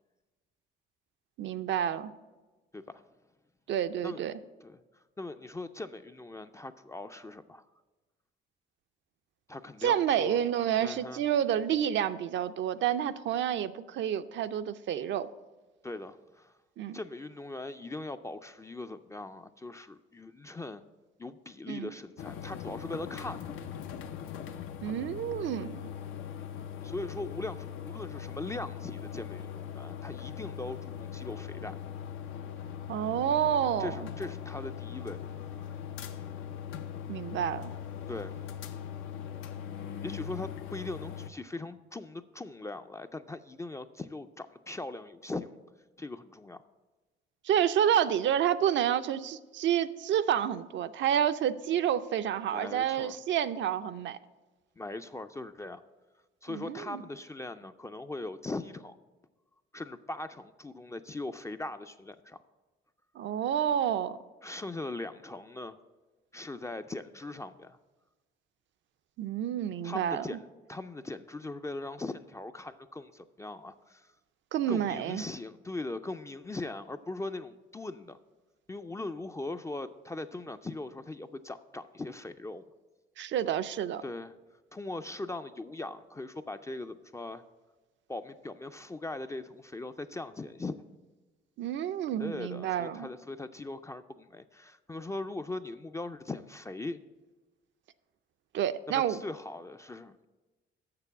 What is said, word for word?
明白了。对吧？对对那么对。对，那么你说健美运动员他主要是什么？他肯定健美说，运动员是肌嗯哼，肉的力量比较多，但他同样也不可以有太多的肥肉。对的。健嗯美运动员一定要保持一个怎么样啊？就是匀称、有比例的身嗯材，他主要是为了看的。嗯。所以说，无量无论是什么量级的健美运动员，他一定都要注重肌肉肥大，这是哦，这是他的第一位。明白了。对，也许说他不一定能举起非常重的重量来，但他一定要肌肉长得漂亮有型，这个很重要。所以说到底就是他不能要求肌脂肪很多，他要求肌肉非常好，而且线条很美。没错，就是这样。所以说他们的训练呢，可能会有七成甚至八成注重在肌肉肥大的训练上。哦。剩下的两成呢，是在减脂上面。嗯，明白了。他们的减，他们的减脂就是为了让线条看着更怎么样啊？更美。更明显，对的，更明显，而不是说那种钝的。因为无论如何说，它在增长肌肉的时候，它也会长长一些肥肉。是的，是的。对，通过适当的有氧，可以说把这个怎么说，表面表面覆盖的这层肥肉再降下一些。嗯，明白了。所以它的，所以它肌肉看着更美。那么说，如果说你的目标是减肥，对，那么最好的是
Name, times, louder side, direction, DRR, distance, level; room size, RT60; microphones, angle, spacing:
voice 1, 1.4-2.1 3.7-4.3 9.8-15.3 16.8-17.0 21.7-21.9 24.8-25.8 32.9-34.0 37.1-37.7 47.4-54.2 56.5-57.0 63.2-64.2 69.2-70.4 74.5-75.2 83.2-84.0 91.6-93.1 98.5-99.2, right 10 dB, 70° right, 11 dB, 0.5 m, -29 dB
voice 2, 4.6-7.6 9.5-10.4 10.8-11.2 15.8-16.6 16.9-20.8 21.2-23.4 26.8-31.8 33.8-35.2 35.6-35.7 38.1-38.4 40.0-45.5 46.0-46.6 52.5-53.2 54.8-55.8 56.4-59.0 59.7-62.4 64.4-65.8 66.3-67.8 69.8-74.1 74.7-78.2 78.7-82.6 84.0-84.4 84.7-87.4 88.1-90.8 92.2-97.0 98.9-100.3, left 2 dB, 15° left, 9 dB, 0.3 m, -40 dB
sound 1, 22.2-41.3, left 8 dB, 85° left, 0.6 m, -40 dB
6.8 x 6.6 x 7.0 m, 1.2 s
cardioid pair, 90°, 20 cm